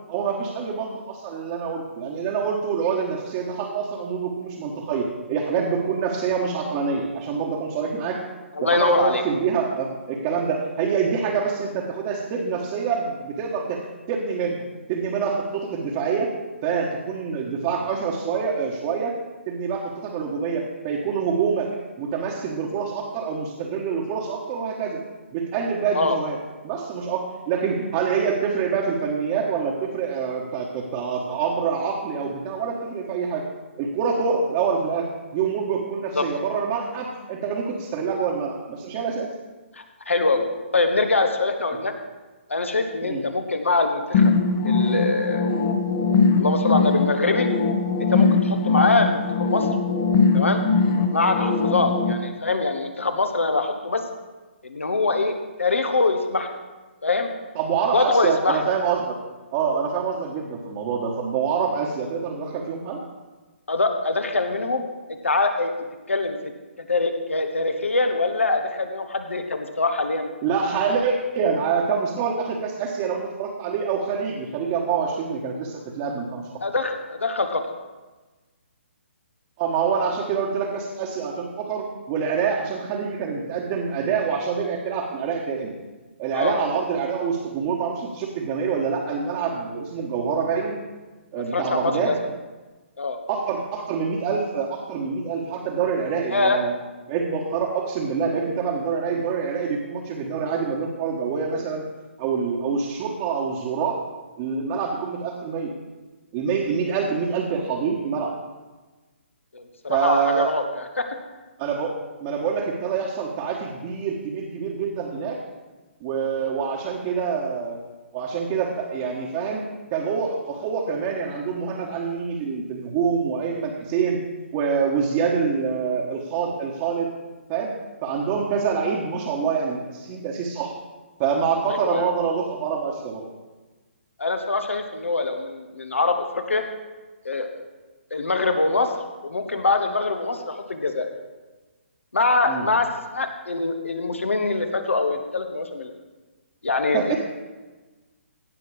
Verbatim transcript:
هو ما فيش اي منطق اصلا اللي انا قلته، يعني اللي انا قلته العقده النفسيه ده حتى اصلا امور بتكون مش منطقيه، هي حاجات بتكون نفسيه مش عقلانيه، عشان برضه اكون صريح معاك. الله ينور عليك. بيها الكلام ده، هي دي حاجه بس انت بتاخدها ستيب نفسيه بتقدر تبني منها، تبني منها خطتك الدفاعيه فتكون دفاعك اشرس شويه شويه، تبني بقى خطتك الهجوميه فيكون هجومك متمسك بالفرص اكتر او مستغل للفرص اكتر، وهكذا بتقلب بقى الجوانب بس مش اكتر. لكن هل هي بتفرق بقى في الفنيات ولا بتفرق كامر عقلي او بتاع، ولا بتفرق في اي حاجه؟ الكوره كوره الاول وفي الاخر، دي امور بتكون نفسيه بره الملعب انت ممكن تستغلها جوه الملعب بس مش هي الاساس. حلو قوي. طيب نرجع للسؤال اللي احنا قلناه. انا شايف ان انت ممكن مع المنتخب اللهم صل على النبي المغربي انت ممكن تحط معاه منتخب مصر تمام مع تحفظات، يعني فاهم؟ يعني منتخب مصر انا بحطه بس ان هو ايه تاريخه يسمح له، فاهم؟ طب وعرب اسيا انا فاهم قصدك، اه انا فاهم قصدك جدا في الموضوع ده. طب وعرب اسيا تقدر تدخل فيهم حل؟ ادخل منهم انت بتتكلم في تاريخيا ولا ادخل منهم حد كمستوى حاليا؟ لا حاليا كمستوى اخر كاس اسيا لو انت اتفرجت عليه، او خليجي خليجي أربعة وعشرين اللي كانت لسه بتتلعب من خمس شهور. ادخل ادخل قطر. اه ما هو انا عشان كده قلت لك كاس اسيا عشان قطر والعراق، عشان خليجي كانت بتقدم اداء وعشان رجعت تلعب في العراق تاني. العراق على ارض العراق وسط الجمهور، ما اعرفش انت شفت الجماهير ولا لا، الملعب اسمه الجوهره باين بتاع بغداد اكتر اكتر من مئة ألف اكتر من مئة ألف حتى الدوري العراقي. بقيت مؤخرا اقسم بالله بقيت متابع الدوري العراقي، الدوري العراقي بيكون ماتش في الدوري عادي ما بين القوى الجويه مثلا او او الشرطه او الزراع، الملعب بيكون متقفل مية ال مئة ألف ال مئة ألف حاضرين في الملعب. بصراحه حاجه انا بقول ما انا بقول لك ابتدى يحصل تعافي كبير كبير كبير جدا هناك، وعشان كده وعشان كده يعني فاهم كان هو قوه كمان، يعني عندهم مهند علي في الهجوم وايمن حسين وزياد الخالد الخالد فاهم، فعندهم كذا لعيب ما شاء الله يعني متاسسين تاسيس صح. فمع قطر انا اقدر اضيف عرب اسيا برضه. انا بصراحه شايف ان هو لو من عرب افريقيا المغرب ومصر، وممكن بعد المغرب ومصر احط الجزائر مع م. مع استثناء الموسمين اللي فاتوا او الثلاث مواسم اللي فاتوا يعني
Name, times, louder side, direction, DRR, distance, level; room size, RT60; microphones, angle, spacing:
voice 1, 0.1-8.2 8.6-13.8 14.1-16.3 16.6-19.2 19.5-25.0 25.3-26.4 26.6-33.4 33.8-39.3 43.0-43.2 48.7-48.8 51.7-51.9 57.5-59.2 59.5-63.0 70.4-76.6 79.6-85.7 86.2-90.8 91.3-92.2 93.3-96.7 97.1-101.8 102.2-104.0 104.4-105.7 106.3-108.3 109.9-110.5 111.6-115.4 116.0-117.8 118.1-119.6 119.9-124.2 124.5-127.1 127.5-127.7 128.0-130.7 131.2-133.3 142.5-142.7 146.9-147.2, right 6 dB, 30° right, -2 dB, 1.3 m, -26 dB
voice 2, 8.6-9.2 25.9-26.2 36.1-36.3 39.7-40.5 40.7-41.9 42.5-44.3 44.6-45.5 46.4-47.5 48.1-49.7 50.3-50.6 51.1-54.0 54.6-56.6 57.0-57.3 57.9-58.6 63.7-64.8 65.1-65.7 66.1-66.4 66.9-70.3 76.6-77.7 86.3-86.6 91.5-92.1 93.0-93.2 96.3-96.6 109.5-111.1 116.4-116.5 131.8-132.1 134.2-136.6 137.2-137.5 138.1-138.9 139.2-141.1 142.1-145.9 146.6-147.2, left 3 dB, 75° left, 7 dB, 1.3 m, -23 dB
sound 1, 44.1-52.1, left 4 dB, 35° left, 1.0 m, -21 dB
16.5 x 6.1 x 4.9 m, 1.2 s
figure-of-eight pair, 135°, 7 cm